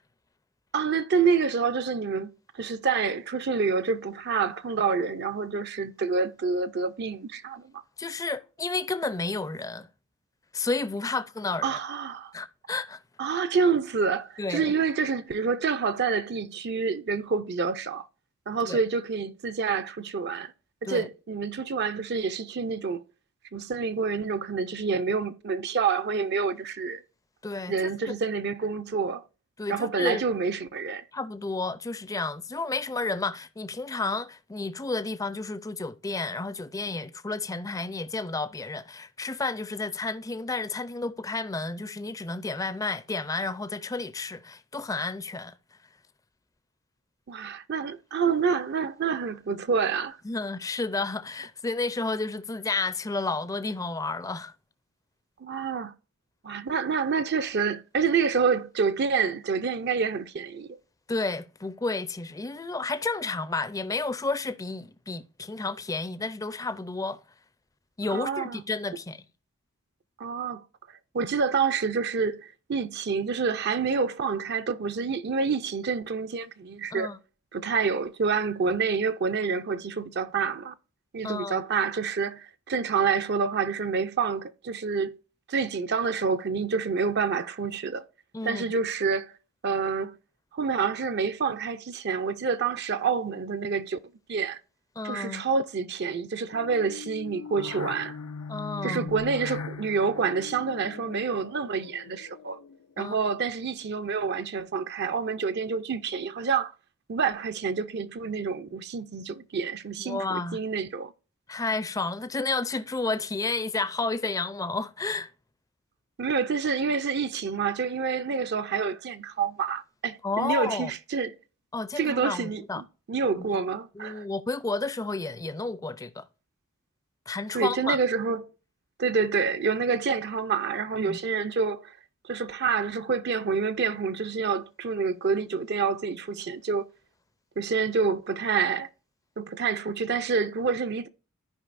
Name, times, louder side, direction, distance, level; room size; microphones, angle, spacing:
voice 1, 0.7-7.8 11.6-12.3 13.2-18.1 18.5-20.5 20.8-23.0 23.5-27.0 27.7-29.2 29.7-31.0 47.3-50.2 55.4-55.9 56.4-60.7 68.1-68.6 70.2-70.6 71.1-77.1 77.5-80.7 81.1-85.1 85.5-88.0 88.4-89.3 89.6-90.2 90.5-94.0 94.3-94.6 95.0-98.2 98.8-102.6 103.0-106.7 107.1-111.1 116.2-121.3 122.0-124.3 127.5-128.4 129.0-132.0 132.2-136.8 137.6-138.9 139.4-141.1, right 5 dB, 50° right, 0.5 m, -27 dB
voice 2, 8.0-9.9 10.5-11.8 12.3-13.0 14.4-14.7 18.7-18.8 20.8-21.1 27.4-28.1 29.6-30.2 31.1-45.5 50.2-54.5 61.1-67.2 68.0-69.2 76.9-77.2 81.2-81.6 88.3-88.6 95.0-95.4 98.5-99.1 103.0-103.2 110.0-110.6 111.5-115.3 120.2-120.9 121.7-122.8 123.4-123.5 123.9-126.3 127.3-128.0 131.0-131.2, left 3 dB, 15° left, 0.4 m, -31 dB
sound 1, 96.5-102.9, left 5 dB, 90° left, 0.6 m, -40 dB
14.5 x 5.1 x 2.5 m
head